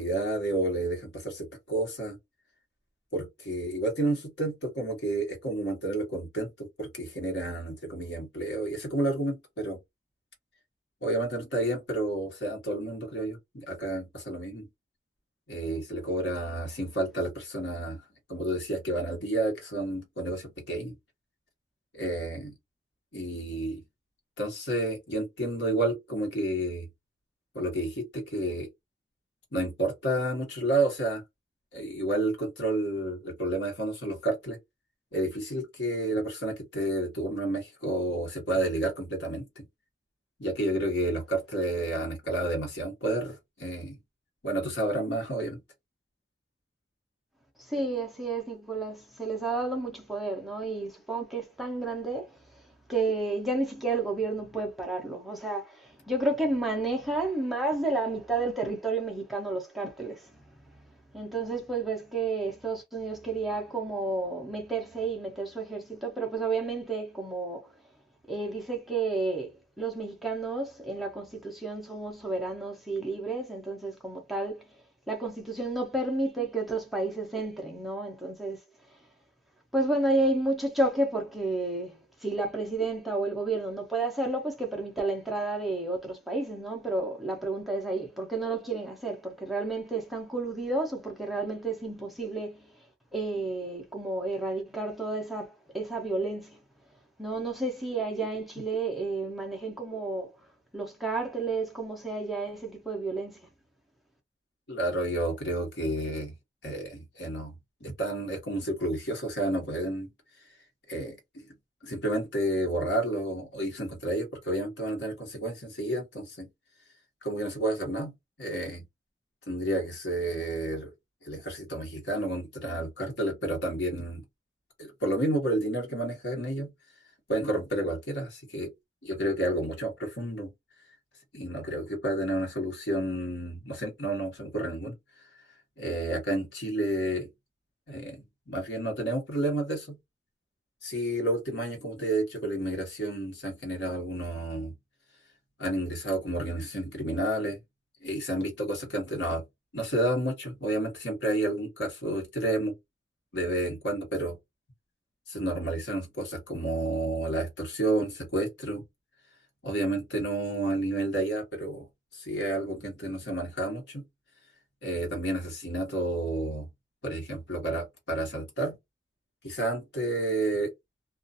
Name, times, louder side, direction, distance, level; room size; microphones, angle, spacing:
voice 1, 0.0-2.2 3.1-9.8 11.0-14.7 15.5-18.0 18.3-20.9 21.9-22.5 23.1-23.8 24.4-26.9 27.5-28.7 29.5-31.2 31.7-34.6 35.1-39.6 40.4-44.0 44.4-45.6 104.7-106.3 106.6-110.1 110.9-111.5 111.8-116.5 117.2-118.8 119.5-120.9 121.2-124.2 124.8-126.7 127.3-128.7 129.0-130.5 131.3-135.0 135.8-137.3 137.9-140.0 140.8-144.7 145.6-147.6 148.0-149.4 149.7-152.7 153.3-154.3 155.3-158.8 159.6-161.9 162.1-164.0 164.8-166.7 167.0-168.8 169.4-170.7, right 1 dB, 90° left, 1.3 m, -30 dB
voice 2, 47.6-52.4 52.9-60.3 61.1-67.7 68.3-69.5 69.8-74.6 75.1-78.6 79.7-92.7 93.1-96.6 97.2-100.3 100.7-103.4, right 3 dB, ahead, 0.7 m, -31 dB
2.5 x 2.4 x 2.6 m
head